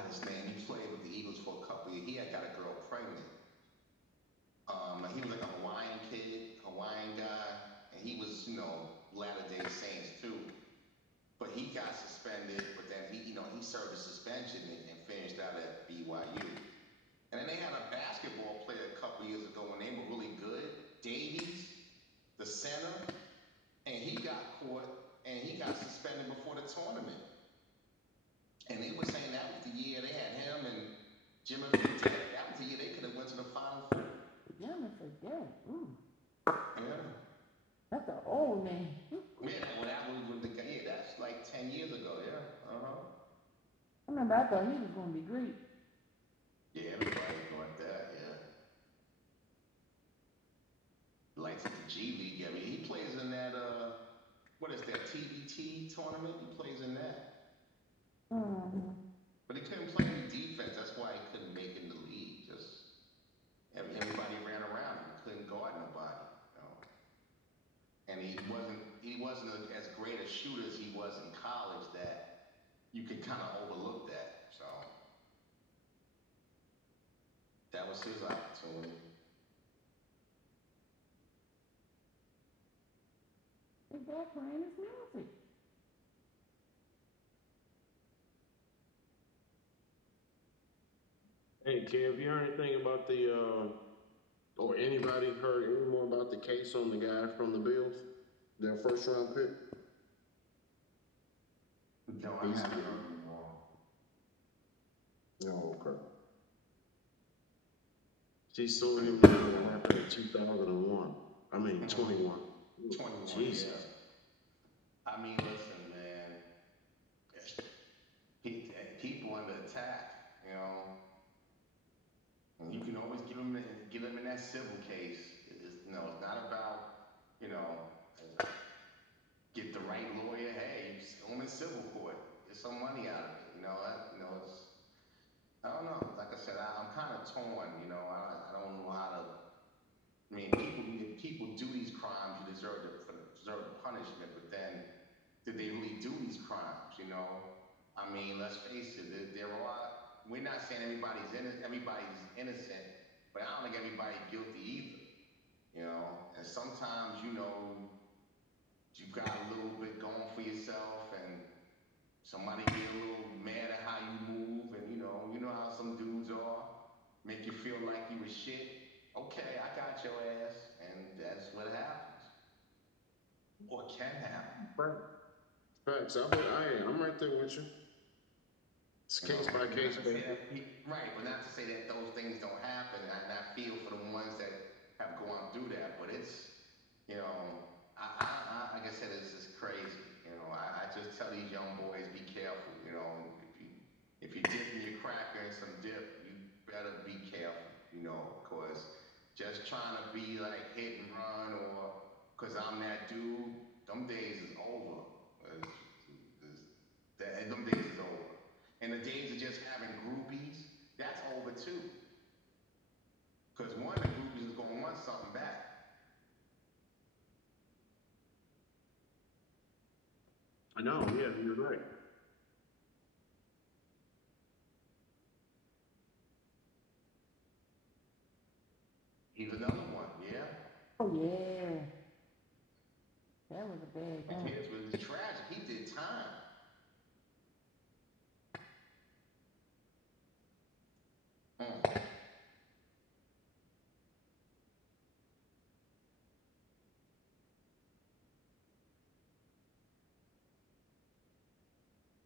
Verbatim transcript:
This man, he played with the Eagles for a couple of years. He had got a girl pregnant. Um, he was like a Hawaiian kid, Hawaiian guy, and he was, you know, Latter-day Saints too. But he got suspended, but then he, you know, he served a suspension and, and finished out at B Y U. And then they had a basketball player a couple years ago when they were really good, Davies, the center, and he got caught and he got suspended before the tournament. And they were saying that was the year they had him and Jimmy Fredette. That was the year they could have went to the Final Four. Jimmy Fredette. Mm. Yeah. That's an old name. Yeah, well, that was with the guy. Yeah, that's like ten years ago. Yeah. Uh huh. I remember. I thought he was going to be great. Yeah, everybody thought that. Yeah. Likes the G League. I mean, he plays in that. Uh, what is that T B T tournament? He plays in that. Mm-hmm. But he couldn't play any defense. That's why he couldn't make it in the league. Just everybody ran around him. Couldn't guard nobody. You know? And he wasn't. He wasn't a, as great a shooter as he was in college. That you could kind of overlook that. So that was his opportunity. Is that playing his music? Hey, Kev, you heard anything about the, uh, or anybody heard any more about the case on the guy from the Bills, their first round pick? No, I haven't heard anymore. No, okay. She's suing him for what happened in two thousand one. I mean, twenty-one. twenty-one, Jesus. Yeah. I mean, listen, man. People under attack, you know. You can always give them, give them in that civil case. It's, you know, it's not about, you know, get the right lawyer. Hey, you sue them in civil court. Get some money out of it. You know, I, you know, it's, I don't know. Like I said, I, I'm kind of torn. You know, I, I don't know how to. I mean, people, if people do these crimes, you deserve the, deserve the punishment. But then, did they really do these crimes? You know, I mean, let's face it. There, there are. We're not saying everybody's innocent, everybody's innocent, but I don't think everybody's guilty either, you know? And sometimes, you know, you've got a little bit going for yourself and somebody get a little mad at how you move and, you know, you know how some dudes are, make you feel like you was shit. Okay, I got your ass, and that's what happens. Or can happen. Right. Facts. I, I, I'm right there with you. It's case by case, right? But not to say that those things don't happen. And I feel for the ones that have gone through that. But it's, you know, I, I, I like I said, it's just crazy. You know, I, I just tell these young boys, be careful. You know, if you if you dip in your cracker in some dip, you better be careful. You know, because just trying to be like hit and run or because I'm that dude, them days is over. It's, it's, that, them days is over. And the days of just having groupies, that's over too. Because one of the groupies is going to want something back. I know, yeah, you're right. He's another one, yeah? Oh, yeah. That was a bad guy. It was tragic. He did time. Mm.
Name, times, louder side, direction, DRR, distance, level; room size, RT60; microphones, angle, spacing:
voice 1, 0.0-3.3 4.7-7.6 7.9-10.5 11.4-16.6 17.3-20.7 21.0-21.7 22.4-23.0 23.8-24.9 25.2-27.2 28.7-30.8 31.4-34.1 36.8-37.1 39.4-43.0 46.7-48.4 51.4-54.0 54.6-57.2 59.5-62.8 63.7-66.8 68.1-72.2 72.9-74.9 77.7-79.0 102.1-103.6 108.8-109.7 111.8-112.2 112.9-113.8 115.0-116.4 117.3-117.6 118.4-120.9 122.6-126.8 127.4-127.8 128.1-128.5 129.5-134.7 135.6-139.3 140.3-144.8 145.4-147.4 147.9-149.9 150.2-152.8 153.3-155.0 155.7-157.9 158.9-161.4 162.2-166.7 167.2-168.7 169.1-172.3 173.6-174.4 179.2-184.6 185.0-186.5 187.1-187.6 188.0-193.7 194.2-196.4 196.7-201.9 202.4-203.5 203.9-205.1 205.4-206.6 207.2-208.3 208.8-210.7 211.0-211.9 213.6-215.6 229.3-230.6 234.3-236.3 241.6-241.8, right 1 dB, 80° right, -1 dB, 1.4 m, -44 dB
voice 2, 34.6-35.9 37.9-39.5 44.1-45.6 58.3-59.0 83.9-85.2 231.0-231.9 233.5-234.5, left 1 dB, 10° left, 1 dB, 0.3 m, -39 dB
voice 3, 91.6-93.7 94.6-98.0 98.6-99.5 102.4-103.0 105.4-106.0 108.5-111.2 111.5-112.4 112.8-113.0 113.3-113.7 174.2-175.0 175.9-177.7 179.1-180.4 220.8-221.9, left 4 dB, 85° left, 8 dB, 0.6 m, -35 dB
8.8 x 4.8 x 6.9 m, 1.2 s
head